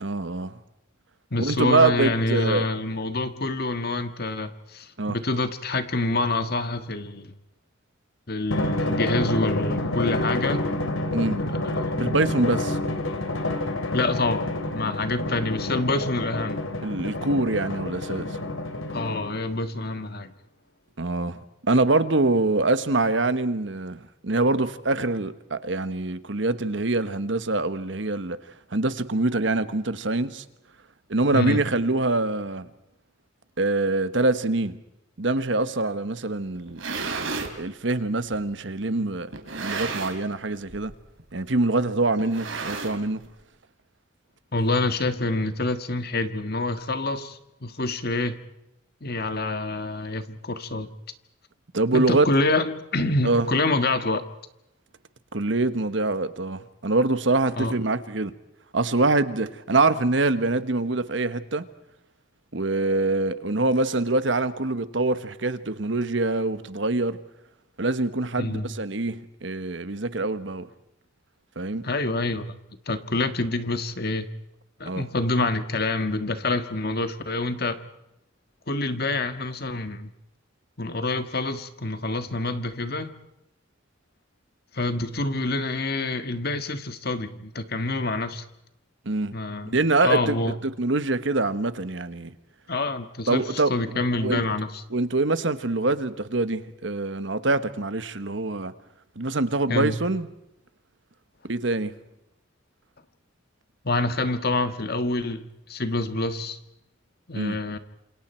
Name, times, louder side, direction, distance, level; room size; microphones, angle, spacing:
voice 1, 0.0-0.6 1.4-2.7 5.0-5.2 11.1-11.4 12.0-12.8 16.8-18.3 21.0-21.4 21.6-28.4 28.7-30.4 31.1-32.6 33.6-34.8 35.2-39.3 39.6-40.9 41.3-43.2 51.7-52.3 53.2-53.5 55.3-58.3 58.7-61.6 62.5-67.2 67.8-70.7 71.6-71.9 74.9-75.1 89.0-89.3 89.7-90.4 90.8-92.3 93.3-94.4 94.9-98.7 99.2-100.3 101.5-101.9 107.4-107.6, right 2 dB, 65° right, 1.3 m, -24 dB
voice 2, 1.3-7.3 8.3-10.7 11.7-11.8 13.9-16.7 18.9-20.3 31.3-31.6 44.5-48.4 49.0-50.9 51.9-54.2 57.6-57.7 68.4-68.7 71.8-72.5 72.9-74.3 74.8-77.8 78.7-80.1 80.8-83.2 84.7-88.4 89.3-89.8 90.0-90.6 92.7-94.8 99.7-100.0 103.8-106.6 107.3-107.8, left 2 dB, 50° left, 1.6 m, -27 dB
Drum, 8.5-19.5, left 1 dB, 80° left, 2.8 m, -28 dB
sound 1, 36.6-37.6 38.3-38.4 39.3-40.3 40.6-40.9 41.2-41.3 42.2-43.3, right 4 dB, 80° right, 3.4 m, -32 dB
28.5 x 27.5 x 4.5 m
head